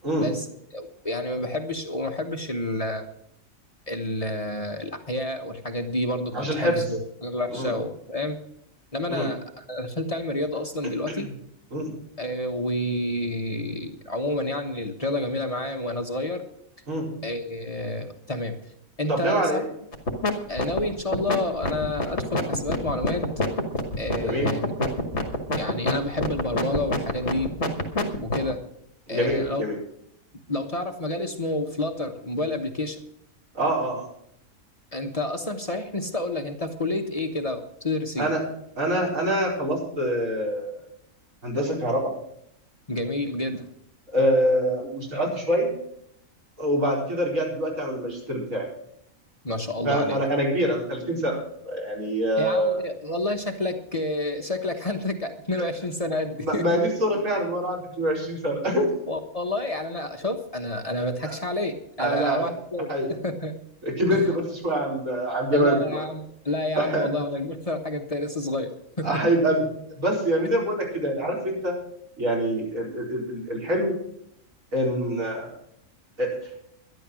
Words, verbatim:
امم. بس يعني ما بحبش وما بحبش ال ال الأحياء والحاجات دي برضو عشان كانت حفظ حفظ. وحاجات امم. وحشة، فاهم. لما أنا امم. أنا دخلت علم رياضة أصلا دلوقتي. امم. آه، وعموما يعني الرياضة جميلة معايا وأنا صغير. امم. آه، تمام. أنت طب ناوي على صح. ايه؟ آه، ناوي إن شاء الله أنا أدخل حاسبات معلومات. جميل. آه، يعني أنا بحب البرمجة والحاجات دي وكده. آه، جميل. لو جميل. لو تعرف مجال اسمه فلاتر موبايل ابلكيشن. اه اه. انت اصلا صحيح نسيت اقول لك، انت في كلية ايه كده بتدرس ايه؟ انا انا انا خلصت آه، هندسه كهرباء. جميل جدا. آه، واشتغلت شويه، وبعد كده رجعت دلوقتي على الماجستير بتاعي. ما شاء الله فانا انا عليك. انا كبير، انا ثلاثين سنه يعني. يا عم آه، والله شكلك شكلك عندك اتنين وعشرين سنة ما ما دي قدي. الصوره فعلا وانا عندي اتنين وعشرين سنه. والله يعني انا شوف، انا انا ما بضحكش عليك، آه انا لا، واحد. حقيقي كبرت بس شويه عن عن لا جمالي يا دلوقتي. عم، لا يا عم، والله انا كبرت على حاجة، انت لسه صغير. حبيب قلبي. بس يعني زي ما بقول لك كده، يعني عارف انت، يعني ال- ال- ال- الحلو ان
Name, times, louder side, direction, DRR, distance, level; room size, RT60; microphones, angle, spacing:
voice 1, 0.2-0.5 0.7-3.1 3.9-8.4 8.9-11.3 12.2-16.4 17.2-18.5 19.0-19.6 20.5-23.2 24.0-24.8 25.6-27.5 28.2-28.6 29.1-29.6 30.5-33.0 34.9-38.3 42.9-43.7 49.4-50.2 52.4-56.8 59.1-62.9 63.2-63.6 64.1-64.2 65.5-68.7 69.0-69.1, left 1 dB, 30° left, 4 dB, 1.2 m, -29 dB
voice 2, 6.3-6.8 7.5-7.7 9.1-9.3 11.2-11.3 11.7-11.9 16.9-17.1 19.1-19.6 24.1-24.5 29.1-29.8 33.5-34.1 38.2-38.4 38.8-40.7 41.4-42.1 44.1-45.7 46.6-48.7 49.8-51.4 51.6-52.8 56.4-58.9 61.2-61.3 62.0-62.5 62.9-63.1 63.8-66.0 66.8-67.1 69.0-69.6 70.0-71.7 72.2-74.0 74.7-75.5 76.2-76.3, right 1 dB, 80° right, -3 dB, 5.1 m, -25 dB
sound 1, 19.9-20.3 20.6-28.5, left 2 dB, 55° left, 2.3 m, -25 dB
12.5 x 11.5 x 6.2 m, 0.73 s
omnidirectional pair, 1.4 m